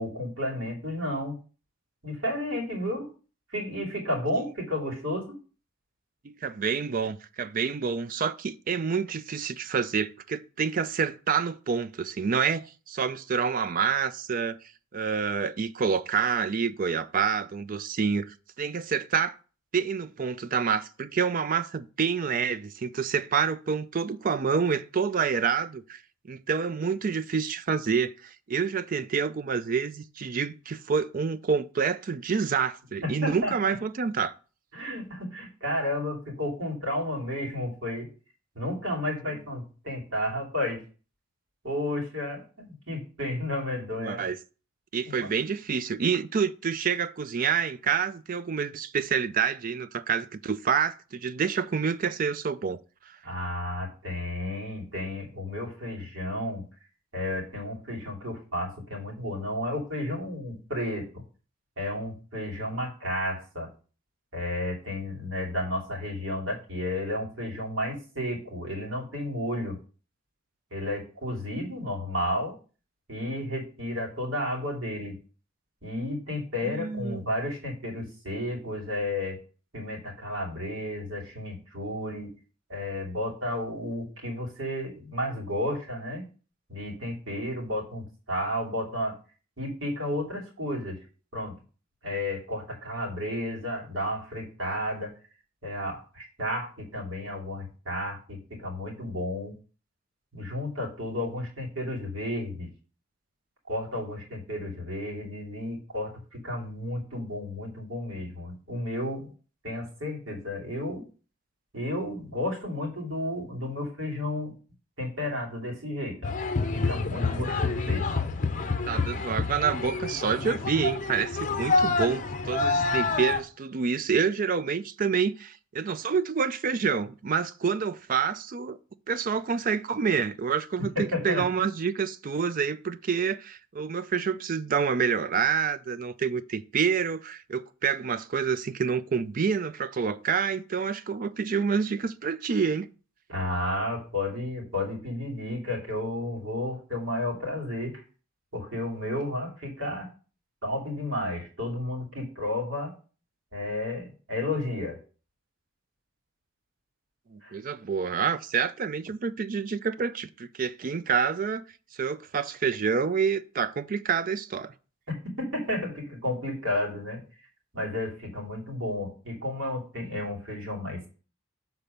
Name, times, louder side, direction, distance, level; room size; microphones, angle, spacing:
voice 1, 0.0-1.4 2.0-3.1 3.5-5.4 33.0-33.7 34.7-38.1 38.5-40.8 41.6-44.2 45.1-45.3 53.2-56.6 57.1-61.2 61.8-63.7 64.3-69.8 70.7-72.5 73.1-75.2 75.8-79.4 79.7-82.3 82.7-86.2 86.7-89.2 89.6-91.0 91.3-91.5 92.0-95.1 95.6-99.5 100.3-102.7 103.7-109.3 109.6-111.0 111.7-114.5 115.0-116.3 116.7-118.2 130.9-131.4 143.3-148.0 148.5-150.1 150.6-152.9 153.5-155.0 157.4-157.6 165.4-167.2 167.7-171.1, left 1 dB, 80° right, 2.9 m, -32 dB
voice 2, 6.2-14.6 14.9-19.4 19.7-26.0 26.3-34.3 44.0-44.4 44.9-52.8 76.7-77.2 117.5-117.6 118.9-128.8 129.1-142.9 157.3-161.6 162.0-164.7, right 6 dB, 45° right, 0.4 m, -28 dB
sound 1, 116.2-123.4, left 3 dB, 40° left, 0.6 m, -27 dB
6.9 x 4.0 x 5.6 m
head